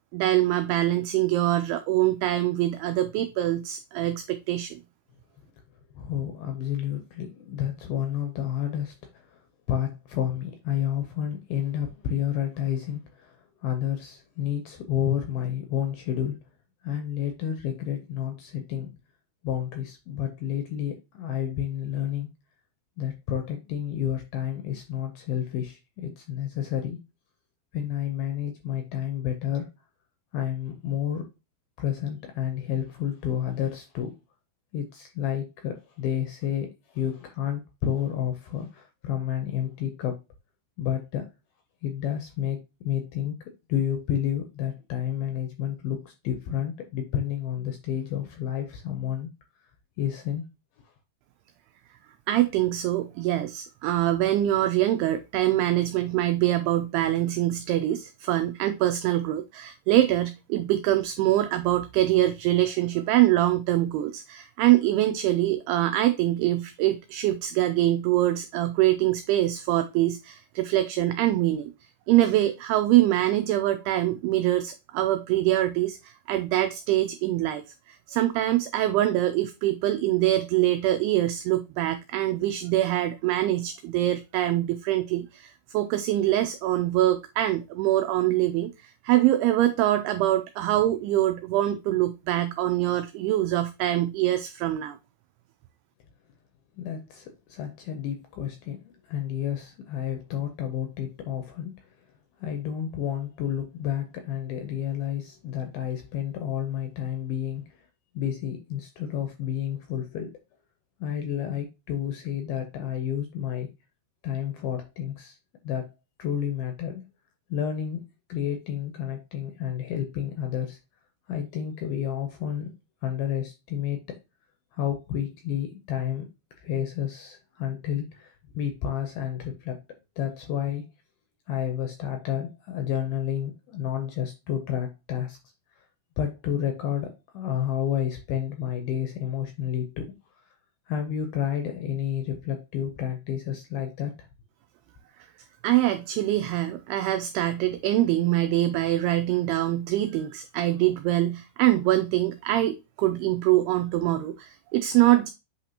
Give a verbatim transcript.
dilemma, balancing your own time with other people's uh, expectation. Oh, absolutely. That's one of the hardest part for me. I often end up prioritizing others' needs over my own schedule and later regret not setting boundaries. But lately, I've been learning that protecting your time is not selfish, it's necessary. When I manage my time better, I'm more present and helpful to others too. It's like uh, they say you can't pour off uh, from an empty cup, but uh, it does make me think, do you believe that time management looks different depending on the stage of life someone is in? I think so, yes. Uh, when you're younger, time management might be about balancing studies, fun, and personal growth. Later, it becomes more about career, relationship, and long term goals. And eventually, uh, I think if it shifts again towards uh, creating space for peace, reflection, and meaning. In a way, how we manage our time mirrors our priorities at that stage in life. Sometimes I wonder if people in their later years look back and wish they had managed their time differently, focusing less on work and more on living. Have you ever thought about how you'd want to look back on your use of time years from now? That's such a deep question, and yes, I've thought about it often. I don't want to look back and realize that I spent all my time being busy instead of being fulfilled. I'd like to say that I used my time for things that truly mattered: learning, creating, connecting, and helping others. I think we often underestimate how quickly time passes until we pause and reflect. That's why I've started journaling, not just to track tasks, but to record uh, how I spend my days emotionally too. Have you tried any reflective practices like that? I actually have. I have started ending my day by writing down three things I did well and one thing I could improve on tomorrow. It's not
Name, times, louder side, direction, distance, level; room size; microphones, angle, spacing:
voice 1, 0.1-4.8 52.3-71.7 72.1-77.6 77.9-95.0 145.6-155.3, right 14 dB, 90° right, 2.3 m, -24 dB
voice 2, 5.9-16.4 16.8-18.9 19.4-22.3 23.0-27.0 27.7-29.7 30.3-31.2 31.8-34.1 34.7-40.2 40.8-41.3 41.8-43.4 43.7-49.3 50.0-50.5 96.7-101.9 102.4-107.9 108.1-110.3 111.0-113.7 114.2-115.4 115.6-115.9 116.2-117.0 117.5-120.8 121.3-122.7 123.0-124.2 124.7-126.3 126.6-129.8 130.2-130.9 131.5-135.4 135.7-135.9 136.2-140.1 140.9-144.3, left 10 dB, 80° left, 2.2 m, -30 dB
8.1 x 4.1 x 2.8 m
omnidirectional pair, 5.1 m